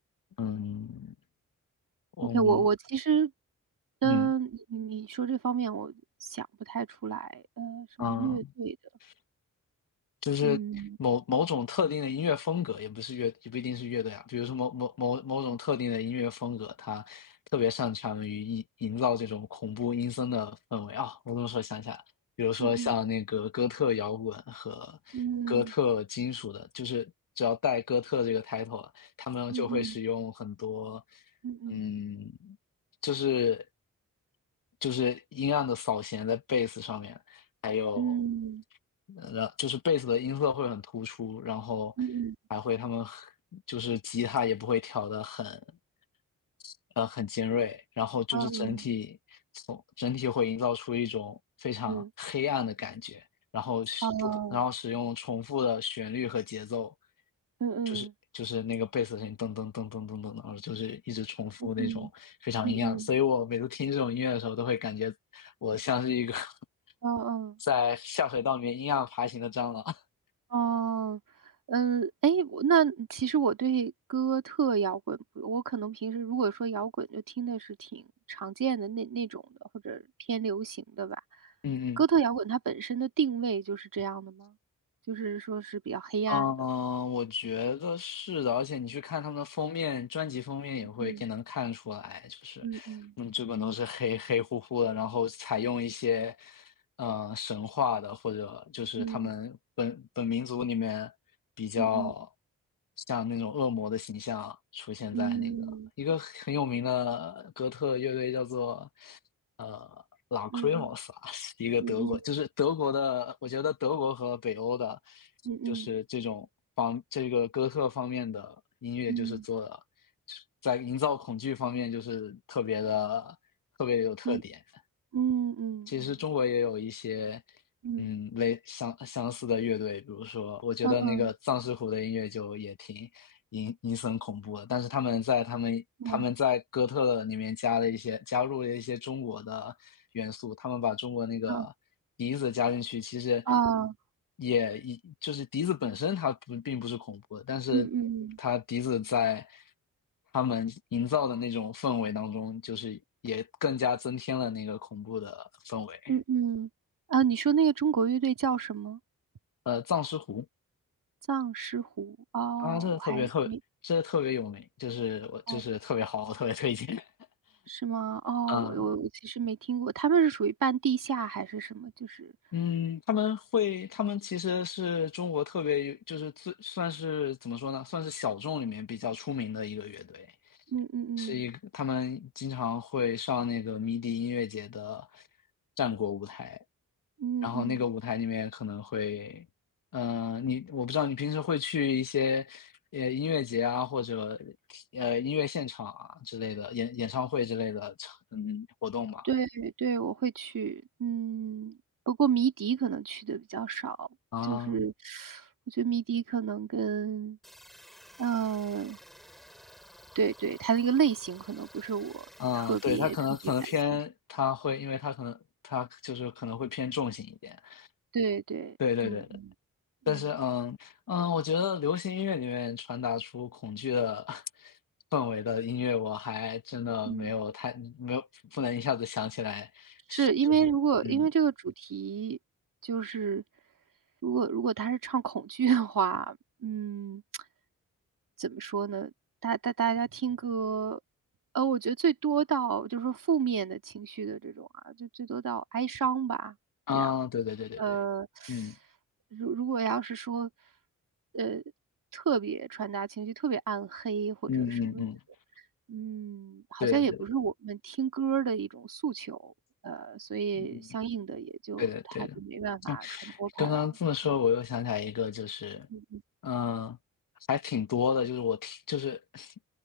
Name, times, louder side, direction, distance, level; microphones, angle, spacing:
voice 1, 0.4-1.1 2.2-2.6 4.0-4.3 8.0-8.5 10.2-10.6 11.0-22.0 22.4-25.2 25.5-31.2 31.7-32.6 33.0-33.6 34.8-38.2 39.1-41.9 42.5-45.6 46.6-53.2 53.5-56.9 57.9-58.1 58.3-66.5 67.6-70.0 81.6-82.0 86.3-96.7 97.0-101.1 101.6-102.3 103.1-105.6 106.0-109.2 109.6-109.9 110.3-115.3 115.7-116.5 116.8-118.5 118.8-119.8 120.3-123.4 123.8-124.6 125.9-127.4 128.0-141.7 142.2-143.4 144.4-147.9 148.4-149.6 150.3-156.1 159.7-160.4 162.6-163.5 163.8-167.1 168.5-168.9 172.5-180.3 181.2-185.2 185.8-186.6 187.4-189.5 189.9-199.3 204.3-204.8 212.4-215.4 215.6-217.9 218.8-219.3 220.1-224.7 225.1-230.6 231.0-231.2 246.9-247.8 248.5-248.7 254.5-255.2 256.8-257.2 260.5-260.8 261.8-262.4 262.9-265.9 266.4-267.0 267.5-269.5, left 7 dB, 65° left, 1.3 m, -31 dB
voice 2, 2.2-3.3 4.0-5.9 6.2-8.8 10.4-11.0 22.6-22.9 25.1-25.7 29.5-30.0 31.4-31.8 38.0-38.6 42.0-42.4 48.3-48.8 51.9-52.1 54.0-54.6 57.6-58.1 61.6-62.1 62.6-63.1 67.0-67.6 70.5-71.2 71.7-78.0 78.3-79.4 79.8-80.0 80.3-81.2 81.4-81.5 82.0-84.5 85.1-86.5 91.0-91.2 92.6-93.1 99.0-99.3 101.8-102.1 105.1-105.9 110.5-110.9 111.8-112.2 115.4-115.9 119.1-119.4 124.3-124.4 125.1-126.2 127.8-128.1 130.8-131.3 136.0-136.2 141.5-141.7 143.5-144.0 147.7-148.4 156.1-156.7 157.1-159.0 161.3-163.6 165.5-165.6 167.7-172.3 180.7-181.4 187.2-187.8 199.2-201.8 202.1-204.1 204.4-207.4 208.2-209.0 210.2-212.3 212.5-213.2 213.7-213.8 218.1-218.8 219.0-219.5 220.1-220.2 227.1-227.3 230.1-232.4 232.8-233.4 234.2-237.2 238.4-239.1 239.4-241.0 241.5-246.6 246.9-247.1 247.8-248.7 249.3-250.5 251.3-251.6 252.1-255.1 255.9-259.5 259.8-261.9 262.2-263.8 265.9-266.2, right 7 dB, 65° right, 2.2 m, -30 dB
Spacecraft Motion, 207.4-213.8, equal, ahead, 5.0 m, -54 dB
supercardioid pair, 45°, 36 cm